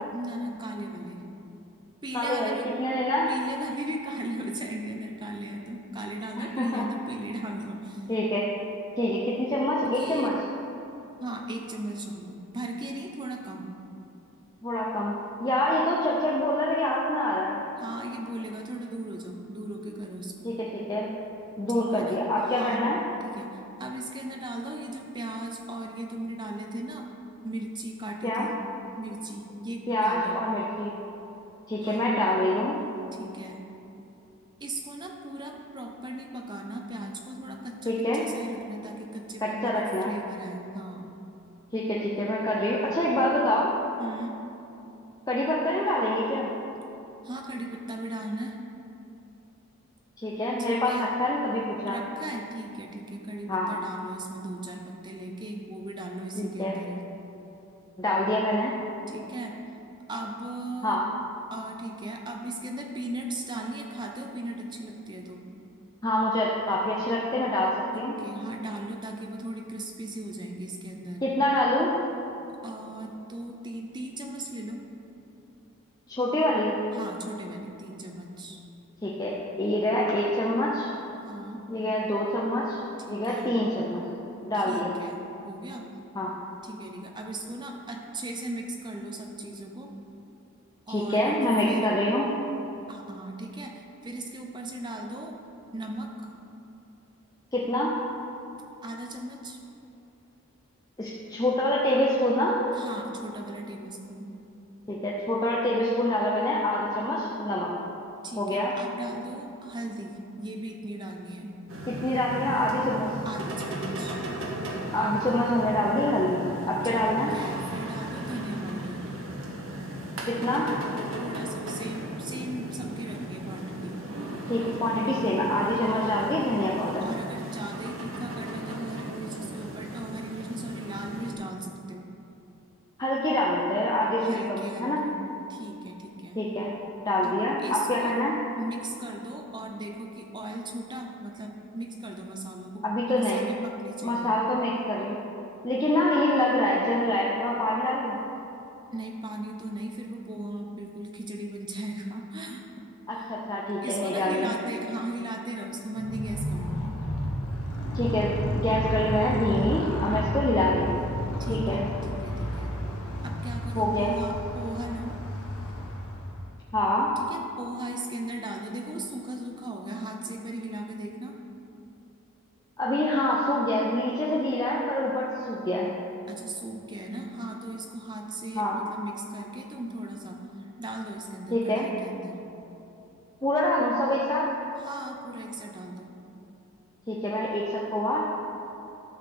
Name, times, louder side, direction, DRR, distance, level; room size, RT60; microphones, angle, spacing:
voice 1, 0.1-1.2 2.0-2.7 3.3-8.1 9.8-10.3 11.2-13.7 17.8-20.5 21.7-22.3 22.5-22.8 23.2-27.1 27.4-28.6 29.0-30.4 31.8-32.1 33.1-33.6 34.6-41.1 44.0-44.4 47.2-48.6 50.6-51.1 51.9-57.0 59.1-59.5 60.1-61.0 61.5-65.4 67.9-71.2 72.6-74.8 76.9-78.6 81.2-81.6 83.1-83.6 84.5-85.9 86.6-89.9 90.9-91.9 92.9-95.4 95.7-96.3 98.8-99.6 102.7-104.3 108.2-111.5 113.2-114.2 116.9-117.0 117.3-119.1 121.2-124.0 125.9-126.2 127.0-132.1 134.2-135.1 135.5-136.4 137.2-138.2 138.6-144.3 148.9-152.6 153.1-153.4 153.8-156.8 161.4-162.7 163.2-165.2 167.2-171.4 176.3-182.4 184.8-186.1, right 1 dB, 20° right, 2 dB, 0.7 m, -37 dB
voice 2, 2.1-3.3 6.4-6.9 8.1-8.5 9.0-10.3 14.6-15.1 15.4-17.6 20.4-21.1 21.6-23.0 28.2-28.5 29.9-31.0 31.7-32.7 37.9-38.2 39.4-40.2 41.7-43.7 45.3-46.5 50.2-52.0 53.5-53.8 56.4-56.8 58.0-58.7 60.8-61.0 66.0-68.1 71.2-71.9 76.1-76.8 79.0-80.9 81.7-82.8 83.1-84.0 84.4-85.0 86.1-86.3 90.9-92.3 97.5-97.9 101.0-102.6 104.9-107.7 108.4-108.7 111.9-113.1 114.9-117.3 120.3-120.7 124.5-127.1 133.0-135.0 136.4-136.7 137.0-138.3 142.8-143.5 144.0-145.2 145.6-148.2 153.1-154.5 157.9-161.0 161.5-161.8 163.7-164.1 166.7-167.1 172.8-175.9 178.6-178.8 181.5-181.9 183.4-184.5 187.1-188.2, left 1 dB, 15° left, -5 dB, 0.7 m, -26 dB
sound 1, 111.7-131.3, right 1 dB, 65° right, 1.4 m, -36 dB
Motorcycle, 155.9-166.6, equal, 85° left, 1.3 m, -32 dB
12.0 x 4.1 x 6.8 m, 2.9 s
head